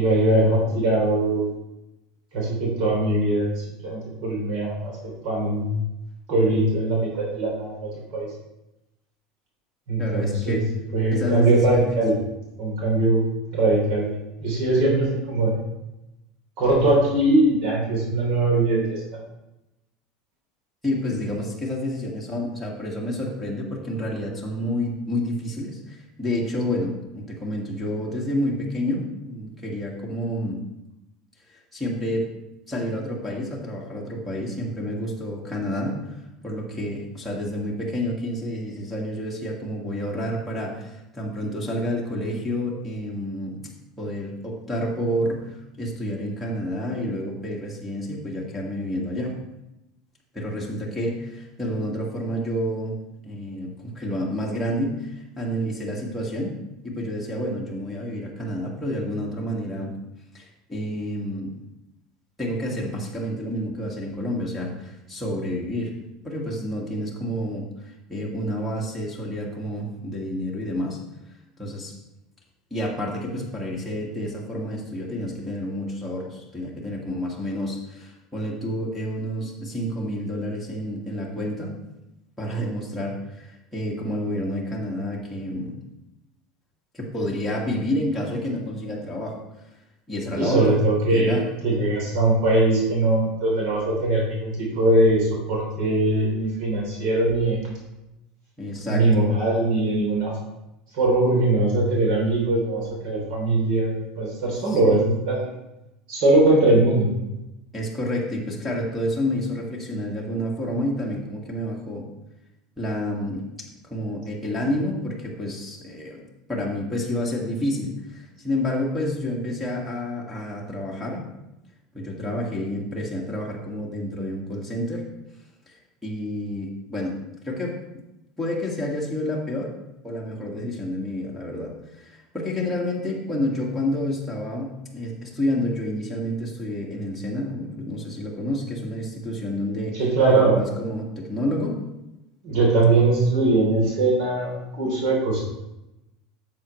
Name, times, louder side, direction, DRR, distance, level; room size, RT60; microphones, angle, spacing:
voice 1, 0.0-1.5 2.3-5.0 5.2-5.8 6.3-8.3 9.9-10.6 10.9-12.1 12.6-13.2 13.5-15.6 16.6-19.0 90.3-91.4 91.6-97.7 98.9-100.4 100.9-105.4 106.1-107.1 139.9-140.6 142.4-145.4, right 2 dB, 60° right, -2 dB, 3.4 m, -21 dB
voice 2, 10.0-10.7 11.1-12.0 20.8-30.6 31.7-32.3 32.7-36.0 36.4-43.6 44.0-45.4 45.8-49.4 50.3-52.9 53.2-56.5 56.8-59.9 60.3-61.6 62.4-66.0 66.2-71.0 71.6-71.9 72.7-81.7 82.4-85.7 86.9-89.4 90.1-90.8 91.1-91.5 98.6-99.3 104.7-105.1 107.7-112.0 112.8-113.4 113.9-121.2 121.9-125.0 125.7-125.8 126.0-127.2 127.4-127.8 128.4-129.7 130.0-131.7 132.0-140.0 140.3-141.8, left 1 dB, 5° left, -5 dB, 2.0 m, -29 dB
10.5 x 7.4 x 3.2 m, 0.92 s
supercardioid pair, 140°, 0 cm